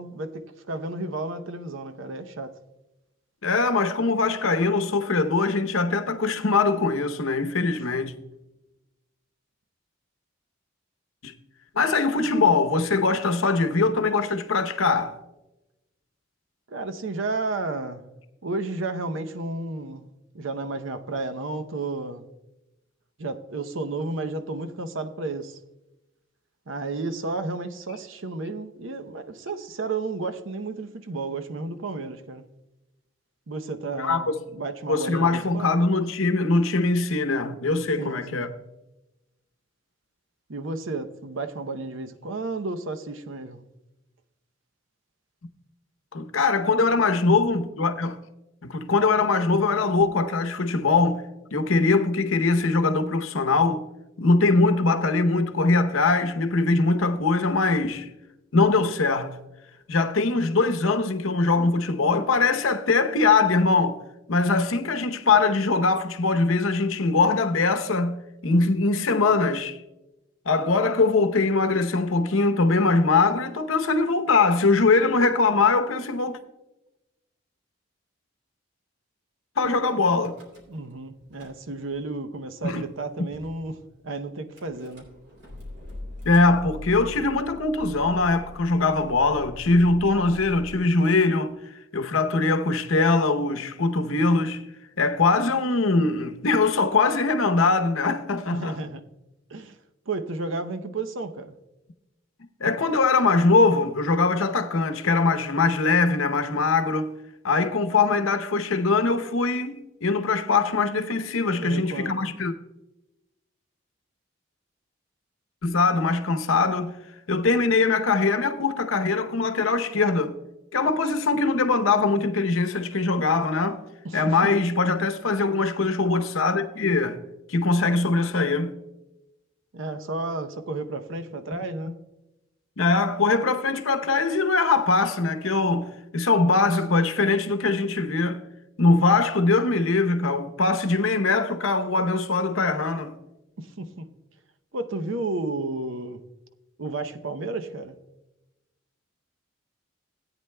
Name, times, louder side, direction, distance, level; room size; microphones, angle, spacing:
voice 1, 0.0-2.5 16.7-18.0 18.4-20.1 20.3-22.2 23.2-25.6 26.7-32.4 33.5-35.8 38.0-38.5 40.5-43.6 68.5-68.6 80.7-85.1 98.5-99.0 99.5-99.8 100.1-101.5 111.6-112.2 124.0-124.5 129.7-131.9 143.6-144.1 144.7-146.2 146.8-148.0, right 3 dB, 75° right, 0.7 m, -32 dB
voice 2, 3.4-8.1 11.2-11.3 11.7-15.2 34.0-34.2 34.9-38.5 46.1-48.1 48.6-51.2 51.5-53.8 54.2-58.1 58.5-59.4 59.9-64.0 64.3-69.8 70.5-76.4 79.6-80.4 82.6-82.8 86.2-91.6 91.9-94.6 95.0-98.8 102.6-107.1 107.4-112.5 115.6-116.9 117.3-120.4 120.7-123.8 124.1-127.2 127.5-128.7 132.8-138.4 138.8-143.1, left 3 dB, 85° left, 0.8 m, -22 dB
Car / Engine starting / Idling, 80.1-80.9 81.2-82.0 82.6-82.7 82.9-83.0 83.3-83.6 84.6-90.7, left 1 dB, 55° right, 2.9 m, -42 dB
17.0 x 9.1 x 2.2 m
head